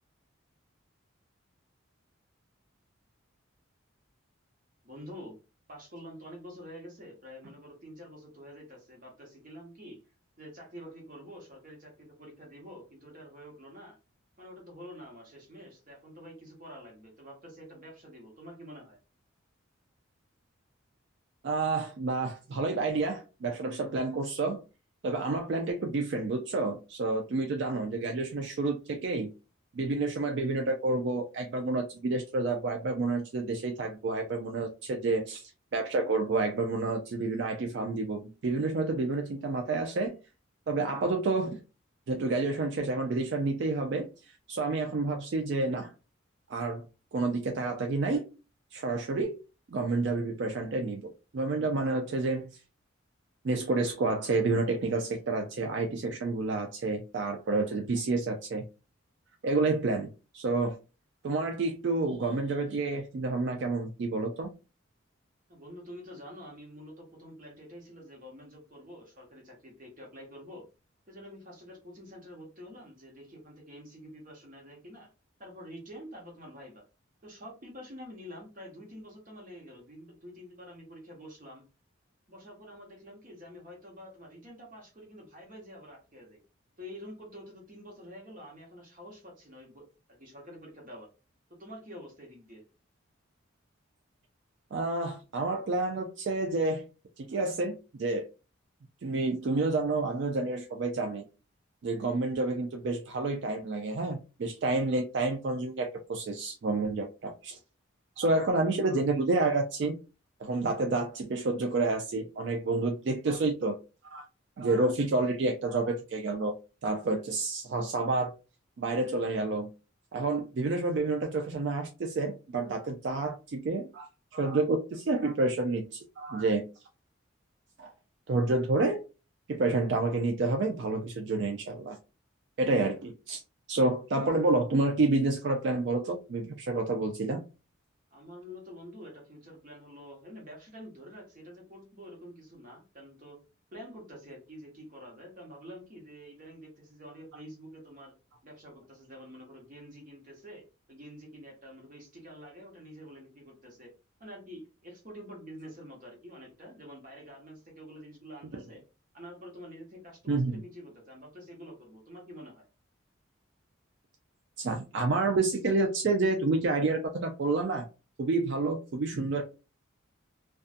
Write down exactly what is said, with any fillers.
বন্ধু, পাশ করলাম তো অনেক বছর হয়ে গেছে, প্রায় মনে করো তিন চার বছর তো হয়ে যাইতেছে। ভাবতেছি গেলাম কি যে চাকরি বাকরি করবো, সরকারি চাকরিতে পরীক্ষা দিব, কিন্তু ওটা আর হয়ে উঠলো না। মানে ওটা তো হলো না আমার শেষমেশ। তো এখন তো ভাই কিছু করা লাগবে, তো ভাবতেছি একটা ব্যবসা দিব। তোমার কি মনে হয়? আহ বা ভালোই আইডিয়া। ব্যবসা ব্যবসা প্ল্যান করছো, তবে আমার প্ল্যানটা একটু ডিফারেন্ট, বুঝছো? সো তুমি তো জানো যে গ্রাজুয়েশনের শুরু থেকেই বিভিন্ন সময় বিভিন্নটা করব। একবার মনে হচ্ছে বিদেশ চলে যাবো, একবার মনে হচ্ছে যে দেশেই থাকবো, একবার মনে হচ্ছে যে ব্যবসা করব, একবার মনে হচ্ছে বিভিন্ন আইটি ফার্ম দিব। বিভিন্ন সময় তো বিভিন্ন চিন্তা মাথায় আসে। তবে আপাতত যেহেতু গ্রাজুয়েশন শেষ, এখন ডিসিশন নিতেই হবে। সো আমি এখন ভাবছি যে না, আর কোনো দিকে তাকাতাকি নাই, সরাসরি গভর্নমেন্ট জবের প্রিপারেশনটাই নিব। গভর্নমেন্ট জব মানে হচ্ছে যে নেসকো টেস্কো আছে, বিভিন্ন টেকনিক্যাল সেক্টর আছে, আইটি সেকশন গুলো আছে, তারপরে হচ্ছে যে বিসিএস আছে, এগুলাই প্ল্যান। সো তোমার কি একটু গভর্নমেন্ট জবের দিকে চিন্তা ভাবনা কেমন, কি বলো তো? না বন্ধু, তুমি তো জানো আমি মূলত প্রথম প্ল্যানটা এটাই ছিল যে গভর্নমেন্ট জব করব, সরকারি চাকরিতে একটু অ্যাপ্লাই করব। এই জন্য আমি ফার্স্ট একটা কোচিং সেন্টারে ভর্তি হলাম, যে দেখি ওখান থেকে এমসিকিউ প্রিপারেশন নেওয়া যায় কিনা, তারপর রিটেন, তারপর তোমার ভাইবা। তো সব প্রিপারেশন আমি নিলাম, প্রায় দুই তিন বছর তো আমার লেগে গেল। দুই দুই তিনবার আমি পরীক্ষায় বসলাম। বসার পরে আমার দেখলাম কি যে আমি হয়তো বা তোমার রিটেনটা পাস করি, কিন্তু ভাইবায় যে আবার আটকে যাই। তো এইরকম করতে হতে তো তিন বছর হয়ে গেল, আমি এখন আর সাহস পাচ্ছি না ওই ব- আর কি সরকারি পরীক্ষা দেওয়ার। তো তোমার কি অবস্থা এদিক দিয়ে? আহ আমার প্ল্যান হচ্ছে যে ঠিকই আছে, যে তুমি তুমিও জানো, আমিও জানি, আর সবাই জানে যে গভর্নমেন্ট জবে কিন্তু বেশ ভালোই টাইম লাগে। হ্যাঁ, বেশ টাইম টাইম কনজিউমিং একটা প্রসেস গভর্নমেন্ট জবটা। সো এখন আমি সেটা জেনে বুঝে আগাচ্ছি। এখন দাঁতে দাঁত চিপে সহ্য করে আছি। অনেক বন্ধু দেখতেছই তো, যে রফিক অলরেডি একটা জবে ঢুকে গেল, তারপর হচ্ছে সা- সামাদ বাইরে চলে গেল। এখন বিভিন্ন সময় বিভিন্নটা চোখের সামনে আসতেছে, বাট দাঁতে দাঁত চিপে সহ্য করতেছি আর প্রিপারেশন নিচ্ছি, যে ধৈর্য ধরে প্রিপারেশনটা আমাকে নিতে হবে ভালো কিছুর জন্য, ইনশাল্লাহ। এটাই আর কি। সো তারপরে বলো, তোমার কি বিজনেস করার প্ল্যান, বলো তো। তুমি ব্যবসার কথা বলছিলা। আমার মূলত বন্ধু এটা ফিউচার প্ল্যান হলো, এমনি ব্যবসাটা আমি ধরে রাখছি, এটা যে করবো এরকম কিছু না, কারণ তো প্ল্যান করতেছি আর কি যে কি করা যায়। তো আমি ভাবলাম কি যে ইদানিং দেখতেছি যে অনেকে ফেসবুকে তোমার ব্যবসা করতেছে, যেমন মনে করো গেঞ্জি কিনতেছে, ওই গেঞ্জি কিনে একটা মনে করো স্টিকার লাগে, ওটা নিজের বলে বিক্রি করতেছে। মানে আর কি এক্সপোর্ট ইম্পোর্ট বিজনেসের মতো আর কি অনেকটা, যেমন বাইরে গার্মেন্টস থেকে ওগুলো জিনিসগুলো আনতেছে, আনার পরে তোমার নিজে থেকে হুম কাস্টমাইজ হুম। করে বিক্রি করতেছে। আমি ভাবতেছি এগুলো করবো। তোমার কি মনে হয়? আচ্ছা, আমার বেসিক্যালি হচ্ছে যে তুমি যে আইডিয়ার কথাটা বললা না, খুবই ভালো, খুবই সুন্দর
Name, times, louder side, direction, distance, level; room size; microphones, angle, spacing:
voice 1, 4.8-5.4 5.7-10.0 10.4-14.0 14.4-19.0 65.5-70.7 71.1-75.1 75.4-76.8 77.2-81.6 82.3-86.4 86.8-91.1 91.6-92.6 138.1-143.4 143.7-148.1 148.4-153.9 154.2-158.8 159.1-162.6, equal, 40° right, 1.0 m, -48 dB
voice 2, 21.4-24.6 25.0-29.3 29.7-40.2 40.7-41.6 42.1-44.1 44.5-45.9 46.5-46.8 47.1-48.3 48.7-49.4 49.7-52.5 53.4-58.6 59.4-60.1 60.3-60.8 61.2-64.5 94.7-96.8 97.2-98.3 99.0-101.2 101.8-107.6 108.2-110.0 110.4-113.7 114.1-114.3 114.6-116.5 116.8-118.3 118.8-119.7 120.1-124.1 124.3-126.6 127.8-127.9 128.3-129.0 129.5-132.0 132.6-133.4 133.7-137.4 160.3-160.6 164.6-167.9 168.2-169.4, right 3 dB, 55° right, 0.3 m, -29 dB
2.6 x 2.3 x 2.5 m
head